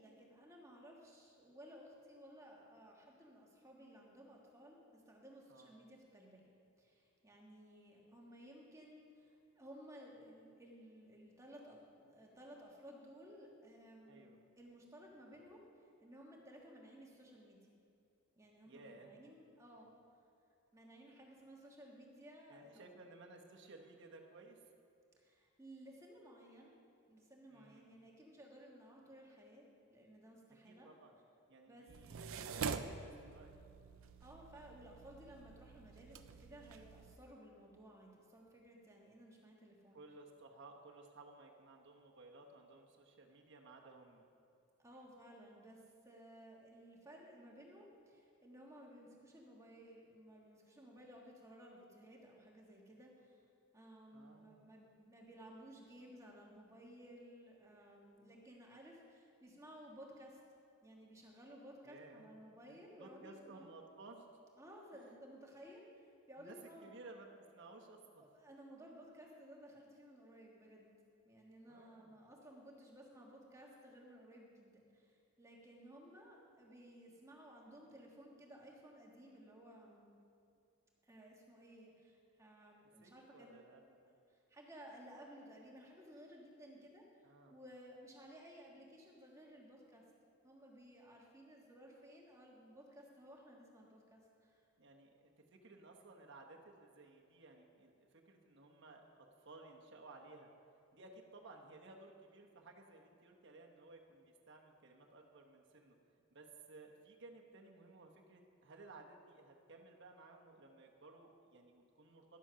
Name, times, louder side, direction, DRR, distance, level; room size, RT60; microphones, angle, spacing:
voice 1, 0.0-6.4 6.8-14.3 14.6-17.6 18.4-19.9 20.7-22.9 25.2-26.7 27.1-30.9 31.7-31.9 32.3-32.5 34.2-40.0 44.8-53.4 53.7-60.4 60.8-63.7 64.6-66.9 68.2-70.9 71.2-80.2 81.0-83.6 84.0-87.0 87.5-90.0 90.4-94.6, equal, 15° right, -2 dB, 1.5 m, -57 dB
voice 2, 14.1-14.4 18.7-19.1 22.5-24.6 27.5-28.0 30.6-31.2 31.5-33.5 39.9-44.2 54.1-54.7 61.8-62.3 62.7-64.3 64.9-65.2 66.4-66.6 66.8-67.3 67.5-68.3 71.7-72.1 83.0-83.8 87.2-87.5 94.8-100.5 100.9-105.9 106.3-112.4, right 2 dB, 60° right, 1 dB, 1.0 m, -58 dB
sound 1, 31.9-37.2, right 5 dB, 80° right, 0.5 m, -46 dB
11.5 x 7.6 x 5.7 m, 2.5 s
head